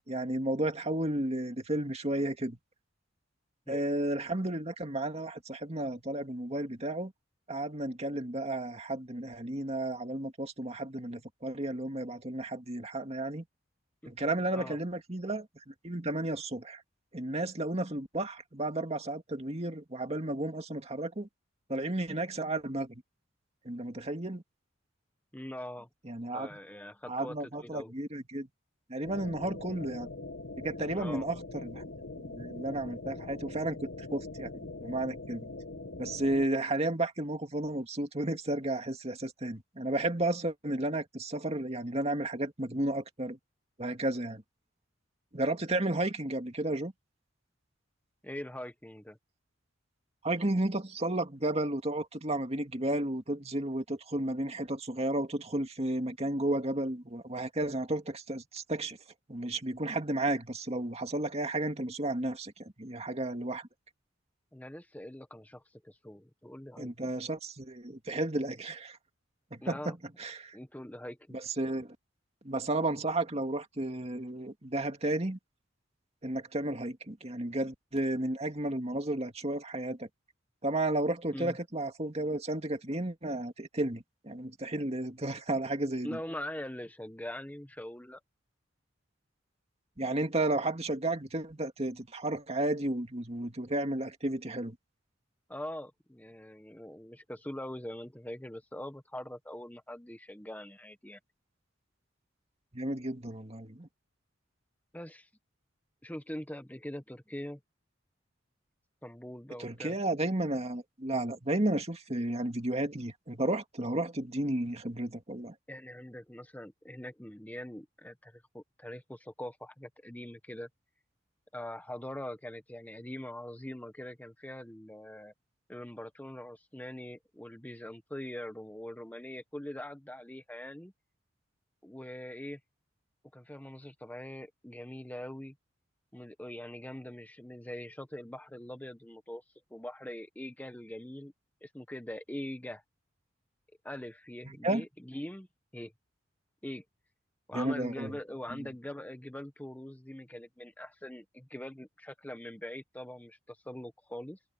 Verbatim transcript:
يعني الموضوع اتحول ل- لفيلم شوية كده. آه الحمد لله كان معانا واحد صاحبنا طالع بالموبايل بتاعه. قعدنا نكلم بقى حد من أهالينا عبال ما تواصلوا مع حد من اللي في القرية اللي هم يبعتوا لنا حد يلحقنا يعني. الكلام اللي أنا اه. بكلمك فيه ده احنا فيه من تمانية الصبح. الناس لقونا في البحر بعد أربع ساعات تدوير، وعبال ما جم أصلا اتحركوا طالعين من هناك ساعة المغرب. أنت متخيل؟ أمم، اه. يعني قعد آه، يعني خدت وقت قعدنا طويل فترة أوي. كبيرة جدا، تقريبا النهار كله يعني. دي كانت تقريبا من اه. أخطر الحاجات اللي أنا عملتها في حياتي، وفعلا كنت خفت يعني بمعنى الكلمة. بس حاليا بحكي الموقف وأنا مبسوط ونفسي أرجع أحس الإحساس تاني. أنا بحب أصلا اللي أنا في السفر يعني اللي أنا أعمل حاجات مجنونة أكتر وهكذا يعني. جربت تعمل هايكنج قبل كده يا جو؟ ايه الهايكنج ده؟ هايكنج إن أنت تتسلق جبل وتقعد تطلع ما بين الجبال وتنزل وتدخل ما بين حتت صغيرة وتدخل في مكان جوه جبل وهكذا يعني. تقعد تكست- تستكشف، مش بيكون حد معاك، بس لو حصل لك أي حاجة أنت مسؤول عن نفسك يعني، هي حاجة لوحدك. انا لسه قايل لك انا شخص كسول تقول لي هايكنج. أنت شخص تحب الأكل. اه. انت تقول لي هايكنج. بس بس أنا بنصحك لو رحت دهب تاني إنك تعمل هايكنج يعني بجد، من أجمل المناظر اللي هتشوفها في حياتك. طبعا لو رحت قلت لك اطلع فوق جبل سانت كاترين هتقتلني يعني، مستحيل توافق على حاجة زي دي. لو معايا اللي يشجعني مش هقول لا. يعني انت لو حد شجعك بتبدأ ت- تتحرك عادي وت- وت- وتعمل اكتيفيتي حلو. اه يعني مش كسول أوي زي ما انت فاكر، بس اه بتحرك اول ما حد يشجعني عادي يعني. جامد جدا والله. بس شفت انت قبل كده تركيا، اسطنبول بقى وبتاع؟ تركيا دايما أ- لا لا دايما اشوف يعني فيديوهات ليها. انت رحت؟ لو رحت اديني خبرتك والله. يعني عندك مثلا هناك مليان آه، تاريخ تاريخ وثقافة، حاجات قديمة كده. آه، حضارة كانت يعني قديمة عظيمة كده، كان فيها ال- الإمبراطور العثماني والبيزنطية والرومانية، كل ده عدى عليها يعني. وإيه، وكان فيها مناظر طبيعية جميلة أوي. م- يعني جامدة، مش مش زي شاطئ البحر الأبيض المتوسط وبحر إيجا الجميل. اسمه كده إيجا، ألف ي ج جيم ه، إيجا. جامد وعمل قوي. جبل، وعندك جبل جبال طوروس دي من- كانت من أحسن الجبال شكلا من بعيد، طبعا مش تسلق خالص.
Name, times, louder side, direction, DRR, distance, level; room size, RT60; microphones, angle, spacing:
voice 1, 0.1-2.6 3.7-7.1 7.5-13.4 14.1-16.8 17.1-21.3 21.7-23.0 23.6-24.4 26.0-26.5 27.1-28.5 28.9-30.1 30.6-31.8 32.2-34.5 34.8-35.5 36.0-43.4 43.8-44.4 45.3-46.9 50.2-59.0 59.3-63.7 66.8-69.0 69.5-70.6 71.3-72.0 72.4-75.4 76.2-80.1 80.6-86.2 90.0-94.8 102.7-103.9 109.6-115.5 144.6-144.8 147.5-148.1 148.5-148.7, right 1 dB, 35° right, 2.2 m, -33 dB
voice 2, 25.3-25.9 26.3-27.9 30.9-31.3 48.2-49.2 64.5-67.1 69.6-69.9 70.5-71.4 81.3-81.6 86.0-88.2 95.5-101.2 104.9-105.3 106.0-107.6 109.0-110.0 115.7-120.7 121.5-125.3 125.7-130.9 131.8-132.6 133.3-135.5 136.1-139.4 139.7-141.3 141.6-142.8 143.8-145.5 145.7-145.9 146.6-146.8 147.5-154.4, left 1 dB, 10° left, 1.3 m, -43 dB
sound 1, 29.0-36.5, left 2 dB, 75° left, 1.8 m, -42 dB
open air
head